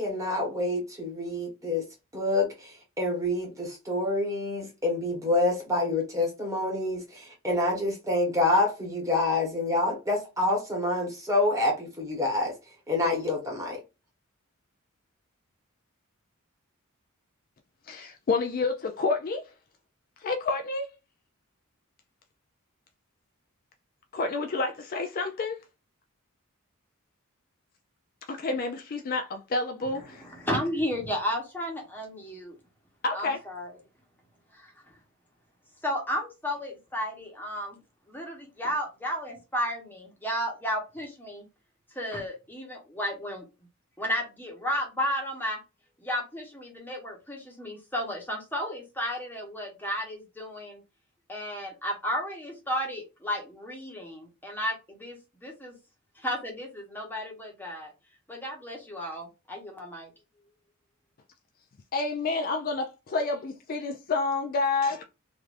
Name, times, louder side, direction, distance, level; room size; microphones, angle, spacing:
voice 1, 0.0-1.8 2.1-12.5 12.9-13.8, left 2 dB, 15° right, 1.3 m, -27 dB
voice 2, 17.9-19.5 20.2-20.9 24.1-25.6 28.3-30.6 33.0-33.4 61.9-65.0, left 3 dB, 45° left, 0.4 m, -29 dB
voice 3, 30.1-32.6 33.1-33.7 34.5-34.7 35.8-37.8 38.1-41.4 41.9-43.4 44.0-45.6 46.0-50.8 51.3-55.7 56.2-57.9 58.3-60.1, equal, 10° left, 1.0 m, -33 dB
3.2 x 2.5 x 2.5 m
head